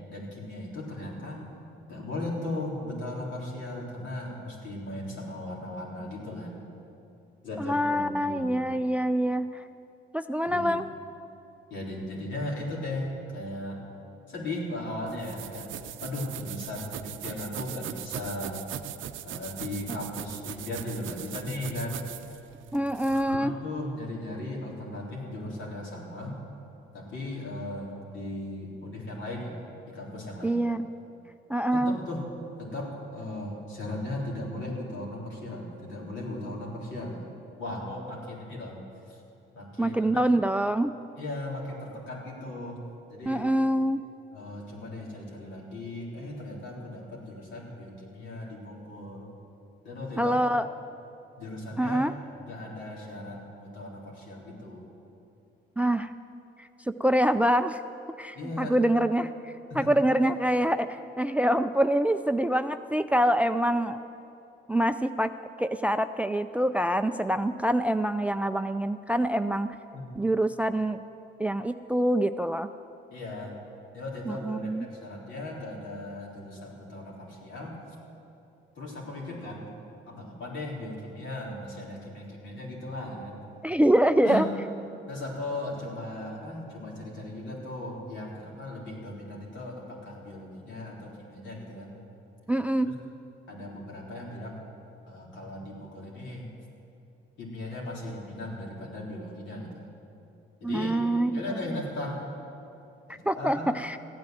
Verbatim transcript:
dan kimia itu ternyata nggak boleh tuh bertaruh parsial karena mesti main sama warna-warna gitu kan. Ah iya iya iya. Terus gimana bang? Ya jadinya itu deh kayak sedih lah awalnya. Aduh bisa yang aku kan bisa uh, di kampus biar gitu nggak bisa nih kan. Mm -mm. Aku nyari-nyari alternatif jurusan yang sama tapi uh, di univ yang lain, di kampus yang lain. Iya. Uh -uh. Tetap tuh tetap uh, syaratnya tidak boleh bertaruh parsial, tidak boleh bertaruh parsial. Wah, mau makin ini dong. Makin, makin tahun dong. Iya, makin tertekan gitu. Jadi mm -mm. uh, coba deh cari-cari lagi. Eh ternyata aku dapat jurusan biokimia di Bogor. Dan waktu Halo. itu jurusannya uh -huh. nggak ada syarat bertaruh parsial gitu. Ah, syukur ya bang. Yeah. Aku dengernya, aku dengernya kayak, eh ya ampun ini sedih banget sih kalau emang masih pakai syarat kayak gitu kan, sedangkan emang yang abang inginkan emang jurusan yang itu gitu loh. Iya, jadi waktu itu aku lihat syaratnya gak ada jurusan bertaruh parsial. Terus aku mikir kan, apa deh biokimia, masih ada kimia-kimianya gitu lah. Iya iya. Terus aku coba coba cari-cari juga tuh yang apa lebih dominan itu apakah biologinya atau kimianya gitu kan. Mm -mm. Kimianya masih dominan daripada biologinya. Jadi, ah, ya udah deh,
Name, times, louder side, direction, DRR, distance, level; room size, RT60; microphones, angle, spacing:
voice 1, 0.1-1.5 1.9-6.6 7.4-8.7 10.4-10.7 11.7-13.8 14.3-15.7 16.0-18.6 19.2-22.0 23.3-26.4 26.9-29.5 29.9-30.6 31.7-32.3 32.6-37.3 37.6-39.2 39.5-40.1 41.2-42.8 43.1-43.5 44.3-49.3 49.8-50.4 51.4-52.0 52.4-54.8 58.3-58.8 59.7-59.9 69.9-70.1 73.1-73.6 73.9-77.8 78.8-79.7 80.1-83.5 84.3-84.4 85.1-92.0 92.8-92.9 93.5-94.6 95.1-96.5 97.4-99.8 100.6-101.0 101.3-102.2 103.1-103.7, left 1 dB, 70° left, -3 dB, 3.8 m, -37 dB
voice 2, 7.6-9.6 10.1-10.9 22.7-23.5 30.4-30.9 31.5-32.0 39.8-40.9 43.3-44.0 50.2-50.7 51.8-52.1 55.8-56.1 56.6-56.7 57.0-57.8 58.2-64.0 64.7-65.3 65.6-69.8 70.2-71.0 71.4-72.7 74.3-74.8 83.6-84.5 92.5-92.9 100.6-101.8 103.3-104.0, right 1 dB, 5° right, 11 dB, 0.3 m, -25 dB
sound 1, 15.1-23.4, right 11 dB, 75° right, 0.6 m, -40 dB
15.0 x 9.5 x 7.8 m, 2.7 s
cardioid pair, 90°, 20 cm